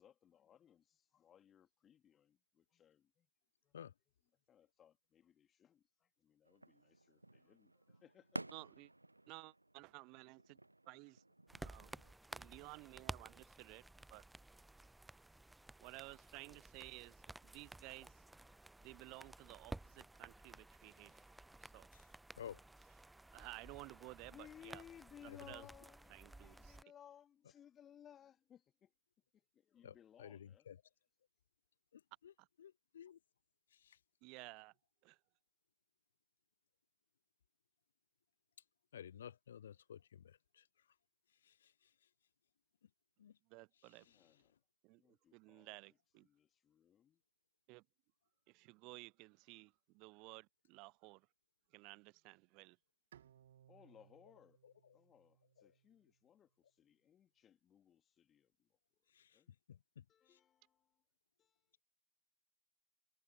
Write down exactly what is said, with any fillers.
up in the audience while you're previewing, which I, huh. I kind of thought maybe they shouldn't. I mean, that would be nicer if they didn't. No, we, no, no, when I said spies, uh, Leon may have understood it, but what I was trying to say is these guys, they belong to the opposite country which we hate. So, oh. uh, I don't want to go there, but yeah, we that's belong, what I was trying to say. Belong to the line. You no, belong, I didn't huh? catch that. Yeah. I did not know that's what you meant. That's what I meant in direct speech. If, if you go, you can see the word Lahore. You can understand well. Oh, Lahore. Oh, it's a huge, wonderful city. Ancient Mughal city of Lahore. Right?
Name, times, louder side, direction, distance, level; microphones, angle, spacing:
voice 1, 0.0-3.3 3.6-3.8 4.3-8.5 24.3-28.9 29.3-30.7 44.0-44.5 44.9-45.8 46.1-47.2 49.5-49.7 53.7-54.6 54.9-58.7 59.3-59.5 60.1-61.0 61.4-61.8, left 9 dB, 25° left, 2.7 m, -63 dB
sound 1, 6.4-12.1, right 2 dB, 85° right, 0.3 m, -54 dB
voice 2, 8.5-8.9 9.3-10.6 10.9-11.2 11.6-11.9 12.3-13.8 14.1-14.2 15.8-18.2 18.8-21.2 21.6-21.9 23.3-24.8 25.5-25.6 26.1-26.8 32.4-32.5 34.2-34.7 35.0-35.2 43.5-44.1 44.8-46.3 47.7-47.8 48.5-51.3 51.7-52.8, right 27 dB, 40° right, 0.6 m, -55 dB
sound 2, 11.5-26.8, right 2 dB, 5° right, 0.7 m, -55 dB
voice 3, 29.8-30.8 31.9-32.3 32.6-33.2 33.7-34.0 38.9-40.7 41.4-41.9 42.8-42.9 43.2-43.4 44.0-44.3 54.6-54.7 55.6-55.7 59.1-60.0, left 9 dB, 65° left, 0.4 m, -54 dB
Bowed string instrument, 53.1-56.3, right 10 dB, 65° right, 1.4 m, -67 dB
figure-of-eight pair, 90°, 0 cm